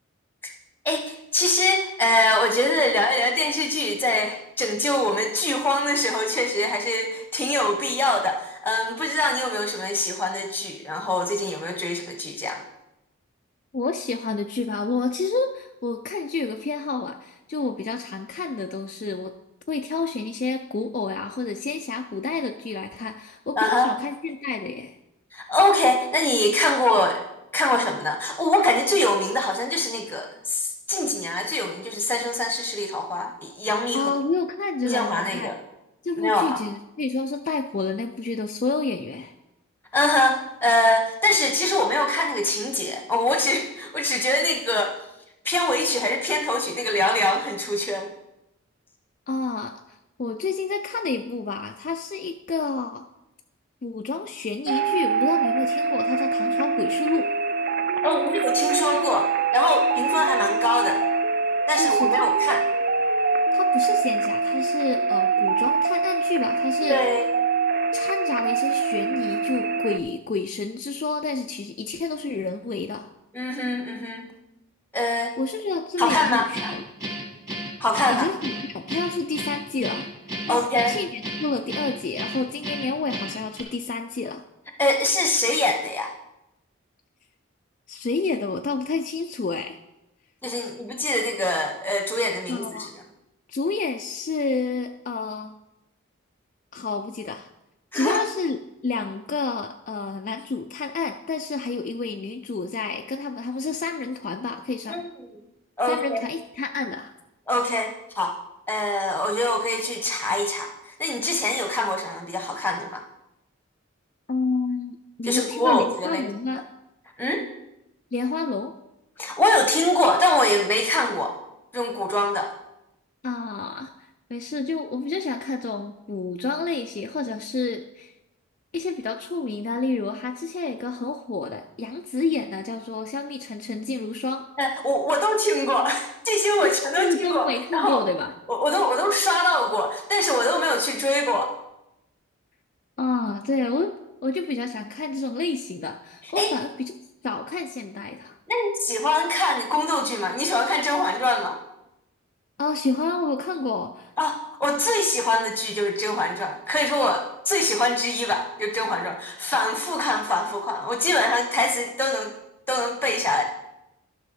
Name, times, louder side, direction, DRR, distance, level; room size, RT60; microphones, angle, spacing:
voice 1, 0.8-12.6 23.6-23.9 25.3-27.2 27.5-34.1 34.8-35.6 36.2-36.6 39.9-45.0 45.4-48.1 58.0-61.0 61.7-62.6 66.9-67.2 73.3-74.3 74.9-75.3 76.0-76.8 77.8-78.3 80.5-81.0 84.8-86.1 90.4-92.9 97.9-98.2 104.9-105.0 105.8-106.2 107.5-108.4 108.7-113.0 115.2-116.2 117.2-117.4 119.2-121.3 121.7-122.5 134.6-138.0 138.5-141.5 146.4-146.5 148.5-151.6 154.2-162.3 162.7-163.4, left 2 dB, 10° left, 4 dB, 0.9 m, -23 dB
voice 2, 13.7-19.3 19.7-25.0 33.9-35.5 36.0-39.3 49.3-53.1 53.8-57.3 61.7-62.3 63.5-67.1 67.9-73.1 75.4-76.8 78.1-80.1 80.5-84.4 87.9-89.8 90.6-90.7 92.5-92.9 93.5-95.5 96.7-97.5 97.9-98.6 98.8-105.0 105.9-107.1 114.3-116.6 118.1-118.7 123.2-128.1 128.7-134.5 136.6-138.3 143.0-143.9 144.2-146.9 147.2-148.4 152.6-154.1, left 4 dB, 40° left, 5 dB, 0.4 m, -29 dB
sound 1, 54.7-70.0, right 4 dB, 45° right, 0.4 m, -23 dB
Guitar, 76.1-83.6, equal, 15° right, 1.8 m, -33 dB
12.0 x 6.2 x 4.8 m, 0.89 s
head